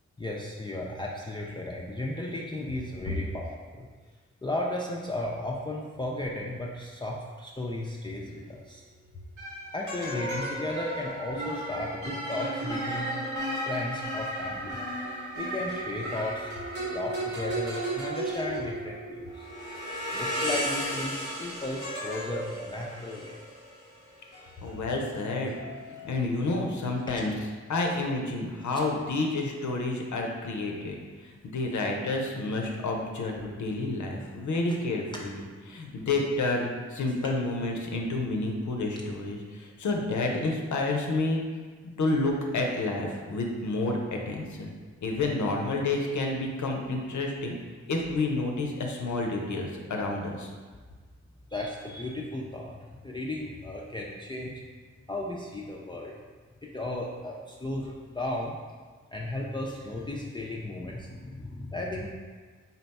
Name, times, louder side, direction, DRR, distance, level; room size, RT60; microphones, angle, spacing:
voice 1, 0.2-3.9 4.4-8.8 9.7-13.1 13.6-14.8 15.4-16.5 16.8-19.5 20.1-23.3 27.1-27.2 28.7-28.8 51.5-52.8 53.0-54.6 55.1-56.2 56.7-58.6 59.1-62.1, left 1 dB, 15° left, -3 dB, 0.4 m, -35 dB
sound 1, 8.2-8.5 9.4-26.1, right 1 dB, 85° right, 1.2 m, -34 dB
voice 2, 24.6-25.5 25.9-27.3 27.7-31.0 31.2-41.4 42.0-44.7 45.0-47.6 47.9-50.5, left 2 dB, 85° left, 1 dB, 0.6 m, -29 dB
4.0 x 2.2 x 4.1 m, 1.5 s
cardioid pair, 40°, 29 cm